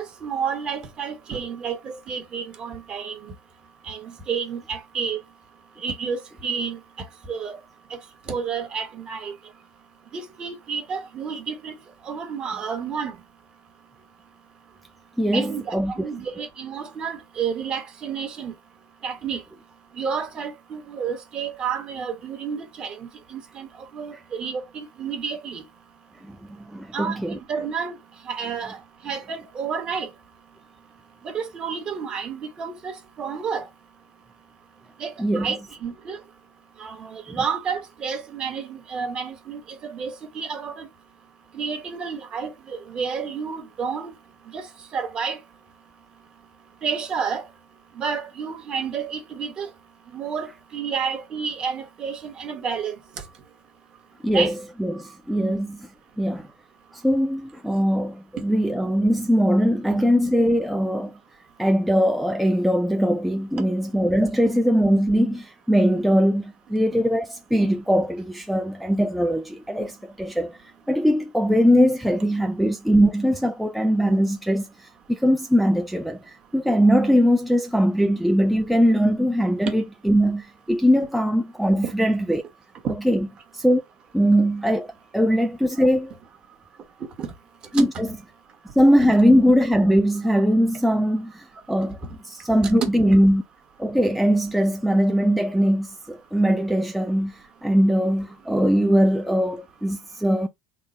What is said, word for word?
A small lifestyle change like sleeping on time and staying active, reduce screen ex- exposure at night. This thing create a huge difference over mo- month. Yes, and, and obviously. there is emotional uh, relaxation technique yourself to uh, stay calm uh, during the challenge instead of uh, reacting immediately. Uh, Okay. it does not ha- happen overnight, but slowly the mind becomes uh, stronger. Like I Yes. think uh, long-term stress manage, uh, management is uh, basically about uh, creating a life where you don't just survive pressure, but you handle it with more clarity and a patience and a balance, right? Yes, yes, yes, yeah. So, uh, we uh, means modern. I can say uh, at the uh, end of the topic means modern stress is a mostly mental, created by speed, competition, and technology and expectation. But with awareness, healthy habits, emotional support, and balanced stress becomes manageable. You cannot remove stress completely, but you can learn to handle it in a it in a calm, confident way. Okay, so mm, I, I would like to say s- some having good habits, having some uh, some routine, okay, and stress management techniques, meditation, and uh, uh, your uh, s- uh,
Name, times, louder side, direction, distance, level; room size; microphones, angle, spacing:
voice 1, 0.0-3.3 3.8-5.2 5.8-7.6 7.9-8.0 8.3-9.3 10.1-11.8 12.0-13.1 15.3-18.5 19.0-19.4 20.0-25.6 26.9-28.0 28.3-28.8 29.0-30.1 31.2-33.7 35.0-36.2 36.8-40.9 41.5-44.1 44.5-44.6 44.9-45.4 46.8-47.5 48.0-49.7 50.1-53.2 54.3-54.5 81.8-81.9 82.8-82.9 85.8-85.9 87.2-87.3, right 6 dB, 35° right, 1.0 m, -30 dB
voice 2, 15.2-16.1 26.2-27.4 35.2-35.5 37.3-37.4 54.2-55.9 56.2-56.5 56.9-61.2 61.6-70.6 70.9-82.4 83.0-83.3 83.5-83.8 84.1-86.1 87.7-88.1 88.8-92.0 92.2-93.4 93.8-100.5, equal, ahead, 0.3 m, -21 dB
3.7 x 2.0 x 3.9 m
supercardioid pair, 125°, 3 cm